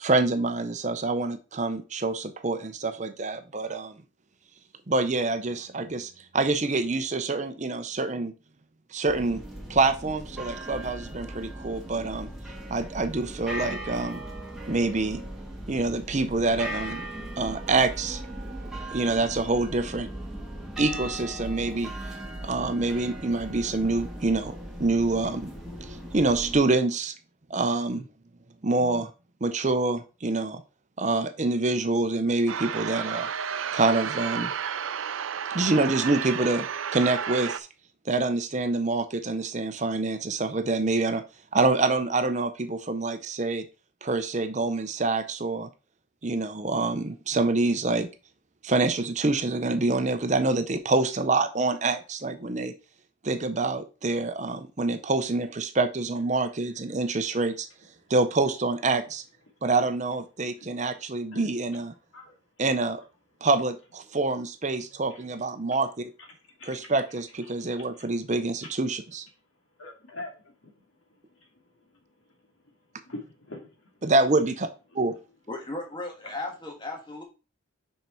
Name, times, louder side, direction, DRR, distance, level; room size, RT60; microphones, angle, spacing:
voice 1, 0.0-4.0 4.9-8.3 8.9-9.4 9.7-12.3 12.7-14.2 14.7-15.2 15.7-17.0 17.4-20.1 20.8-21.9 22.4-24.5 24.8-25.5 25.8-27.1 27.5-28.1 28.6-29.1 29.4-30.6 31.0-33.3 33.7-34.5 35.5-36.7 36.9-37.7 38.1-41.2 41.5-43.6 44.0-45.7 46.2-48.1 48.6-52.7 53.2-57.7 58.1-59.2 59.6-61.9 62.6-63.0 63.4-66.1 66.7-69.2 74.0-74.7 74.9-75.2, right 3 dB, 35° right, 9 dB, 0.6 m, -26 dB
sound 1, 9.1-26.6, right 1 dB, ahead, 1.5 m, -38 dB
sound 2, 32.5-37.6, right 7 dB, 80° right, 0.5 m, -32 dB
voice 2, 66.6-66.9 67.4-68.1 68.6-68.7 69.8-72.6 72.9-74.0 74.9-75.0, left 2 dB, 80° left, 2 dB, 2.4 m, -45 dB
voice 3, 75.5-77.2, left 2 dB, 20° left, 1 dB, 1.5 m, -36 dB
5.7 x 5.5 x 4.4 m, 0.33 s
head